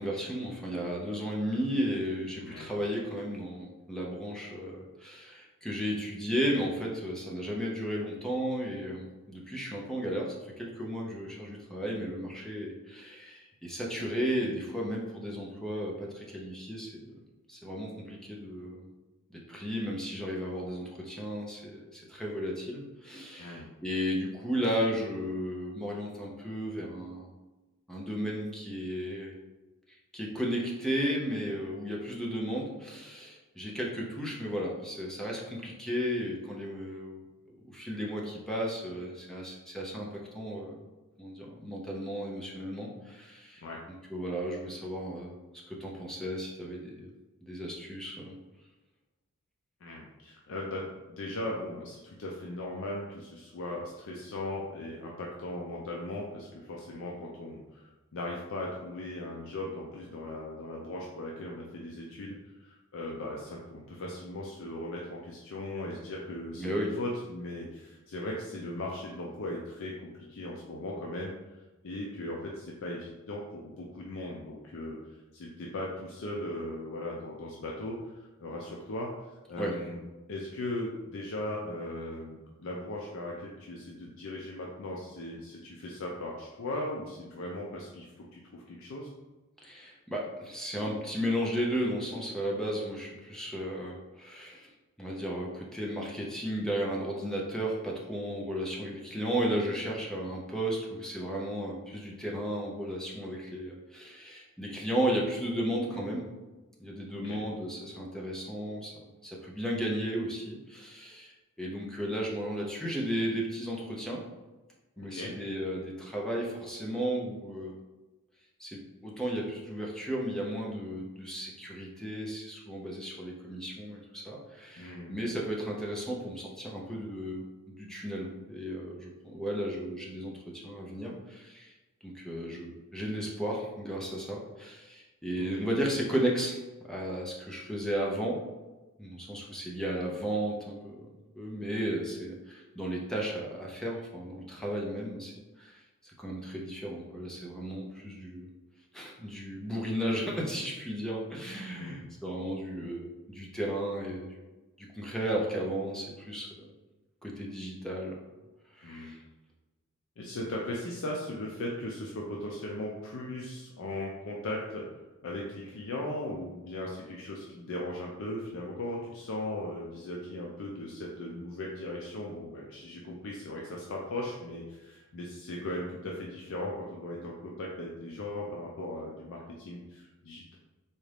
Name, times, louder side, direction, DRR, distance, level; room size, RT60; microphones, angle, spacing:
voice 1, 0.0-17.1 17.5-18.9 19.5-27.3 27.9-29.4 30.1-37.2 37.6-40.1 40.3-40.8 41.2-43.6 44.1-45.3 45.7-47.1 47.4-48.3 66.6-66.9 79.6-79.7 89.6-94.7 95.0-106.2 106.8-108.9 109.2-111.3 111.6-114.2 115.0-117.7 118.6-131.7 132.0-136.6 136.8-138.4 139.0-141.1 141.3-145.3 145.6-145.7 146.2-148.5 148.9-154.4 154.8-156.7 157.2-158.2 158.8-159.2, equal, 5° left, -3 dB, 0.5 m, -34 dB
voice 2, 2.4-2.7 23.4-23.7 43.6-43.8 49.8-69.9 70.3-71.3 71.8-75.0 75.3-79.1 79.5-80.0 80.3-89.1 105.9-106.2 107.1-107.4 115.0-115.3 124.8-125.2 135.4-135.6 151.7-152.1 158.8-159.1 160.2-164.9 165.2-180.5, left 1 dB, 65° left, -2 dB, 0.5 m, -38 dB
4.1 x 2.4 x 3.3 m, 1.1 s
head